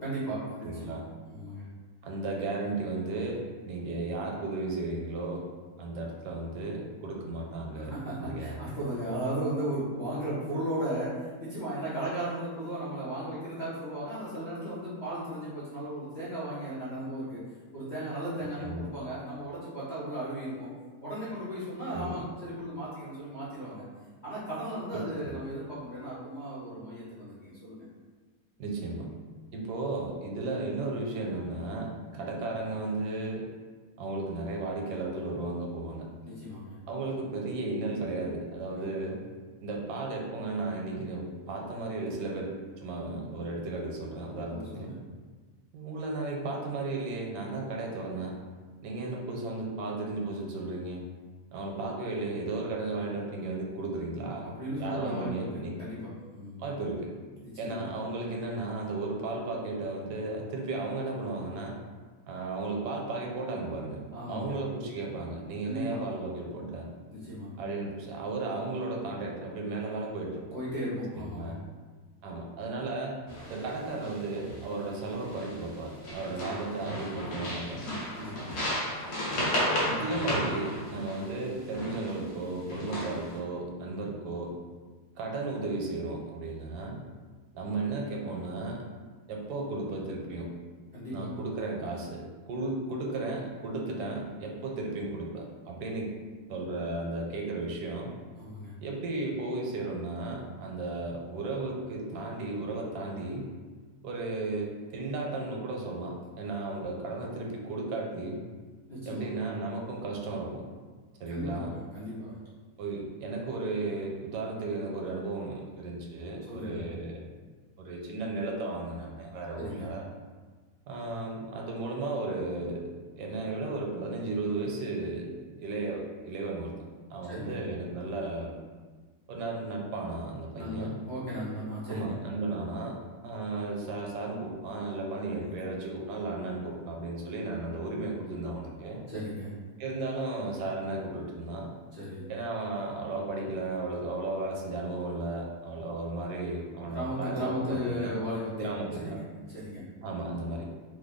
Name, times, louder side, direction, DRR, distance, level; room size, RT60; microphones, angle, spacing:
voice 1, 0.0-1.0 1.2-1.7 7.8-17.4 17.7-20.7 21.0-23.8 24.2-27.8 36.2-36.8 38.8-38.9 44.5-44.9 54.4-56.6 57.6-57.9 64.1-64.6 65.6-66.0 67.1-67.5 70.5-71.6 76.4-76.6 78.1-78.6 90.9-91.4 98.3-98.7 108.9-109.3 111.3-112.4 116.5-116.8 119.5-119.9 127.2-127.6 130.5-132.1 135.4-135.5 139.1-139.5 142.0-142.3 146.8-148.7 149.0-149.2 149.5-149.9, equal, 40° left, -11 dB, 0.6 m, -36 dB
voice 2, 0.6-1.0 2.0-5.4 5.8-8.6 18.6-18.8 21.9-22.3 24.9-25.4 28.6-29.1 29.5-33.5 34.0-36.1 36.9-39.2 39.6-45.0 45.7-48.4 48.8-51.0 51.5-54.5 54.8-55.8 56.6-57.1 57.6-61.8 62.3-66.9 67.6-70.4 71.1-71.6 72.2-73.2 73.5-77.8 79.8-84.5 85.2-87.0 87.5-88.8 89.3-90.5 91.1-96.1 96.5-98.1 98.8-103.5 104.0-108.4 109.1-110.6 111.2-111.7 112.8-117.2 117.8-120.0 120.9-122.8 123.2-125.3 125.6-126.7 127.1-128.6 129.3-131.0 131.9-133.0 133.2-139.0 139.8-141.7 142.3-148.2 148.5-149.2 150.0-150.7, right 2 dB, 80° right, 0 dB, 1.2 m, -34 dB
sound 1, 73.3-73.6 74.0-74.7 75.2-75.8 76.0-82.2 82.7-83.3, equal, 70° left, 1.2 m, -33 dB
3.2 x 2.1 x 3.5 m, 1.4 s
omnidirectional pair, 1.8 m